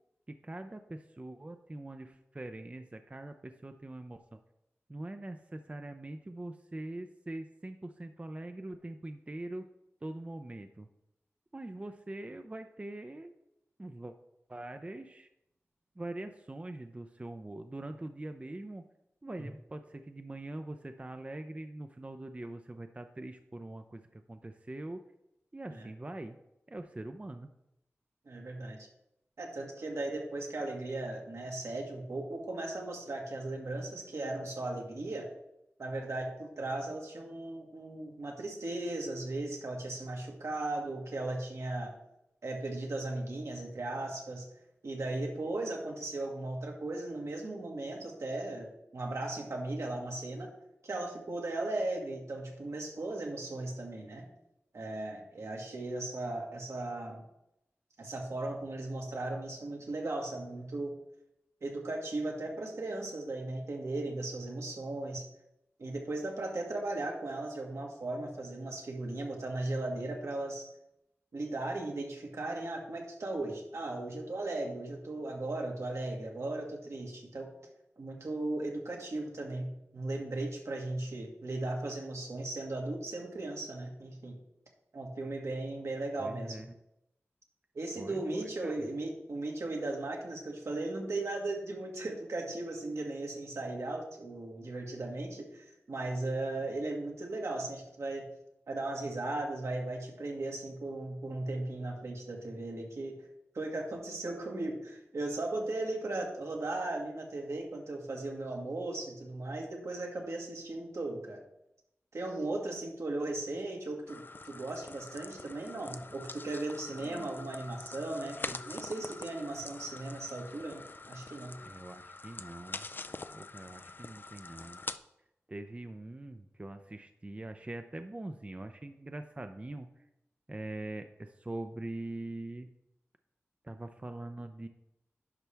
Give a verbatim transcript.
que cada pessoa tem uma diferença, cada pessoa tem uma emoção. Não é necessariamente você ser cem por cento alegre o tempo inteiro, todo momento. Mas você vai ter várias variações do seu humor. Durante o dia mesmo, vai, pode ser que de manhã você está alegre, no final do dia você vai estar triste por uma coisa que aconteceu, e assim É, vai. É o ser humano. é verdade. É, tanto que daí depois que a alegria, né, cede um pouco, começa a mostrar que as lembranças que eram só alegria, na verdade, por trás elas tinham um- um- uma tristeza, às vezes, que ela tinha se machucado, ou que ela tinha é, perdido as amiguinhas, entre aspas, e daí depois aconteceu alguma outra coisa, no mesmo momento até, um abraço em família, lá uma cena, que ela ficou daí alegre, então, tipo, mesclou as emoções também, né? É, eu achei essa, essa essa forma como eles mostraram isso muito legal, sabe? Muito educativo até para as crianças daí, né? Entenderem das suas emoções. E depois dá para até trabalhar com elas de alguma forma, fazer umas figurinhas, botar na geladeira para elas lidarem, identificarem, ah, como é que tu tá hoje? Ah, hoje eu tô alegre, hoje eu tô, agora eu tô alegre, agora eu tô triste. Então, é muito educativo também. Um lembrete para a gente lidar com as emoções, sendo adulto, sendo criança, né? Enfim, é um filme bem, bem legal Pois mesmo. é. Esse Foi, do foi, Mitchell, cara. e- Mi- o Mitchell e das máquinas que eu te falei, não tem nada de muito educativo, assim, que nem esse Inside Out, o Divertidamente, mas eh, ele é muito legal, assim, acho que tu vai, vai dar umas risadas, vai, vai te prender, assim, por um, por um tempinho na frente da T V ali, que foi o que aconteceu comigo. Eu só botei ali para rodar ali na T V enquanto eu fazia o meu almoço e tudo mais, depois eu acabei assistindo todo, cara. Tem algum outro, assim, que tu olhou recente, ou que tu, tu goste bastante também, não? Ou que tu quer ver no cinema, alguma animação, né? Que nem sei se tem animação no cinema nessa altura, acho que não. Eu acho que não. Porra, eu acho que não tem não. Teve um que eu assisti, achei até bonzinho, eu achei engraçadinho. É, é sobre. Tava falando de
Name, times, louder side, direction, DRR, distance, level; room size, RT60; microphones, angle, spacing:
voice 1, 0.3-4.4 4.9-9.7 10.0-10.9 11.5-13.3 13.8-14.1 14.5-15.3 16.0-18.9 19.2-25.0 25.5-26.4 26.7-27.5 86.2-86.7 88.0-88.8 117.0-117.3 121.6-122.9 123.3-124.8 125.5-129.9 130.5-132.7 133.6-134.7, right 2 dB, 25° right, 7 dB, 0.5 m, -43 dB
voice 2, 28.2-28.8 29.4-35.3 35.8-41.9 42.4-44.5 44.8-48.7 48.9-50.5 50.8-54.3 54.7-57.2 58.0-61.0 61.6-65.3 65.8-70.7 71.3-77.5 78.0-84.4 84.9-86.6 87.7-98.3 98.7-103.2 103.5-111.4 112.1-120.8 121.1-121.6, right 2 dB, 75° right, 0 dB, 1.7 m, -37 dB
sound 1, 114.1-125.0, left 3 dB, 45° left, 0.4 m, -45 dB
10.5 x 5.7 x 3.4 m, 0.85 s
wide cardioid pair, 55°, 5 cm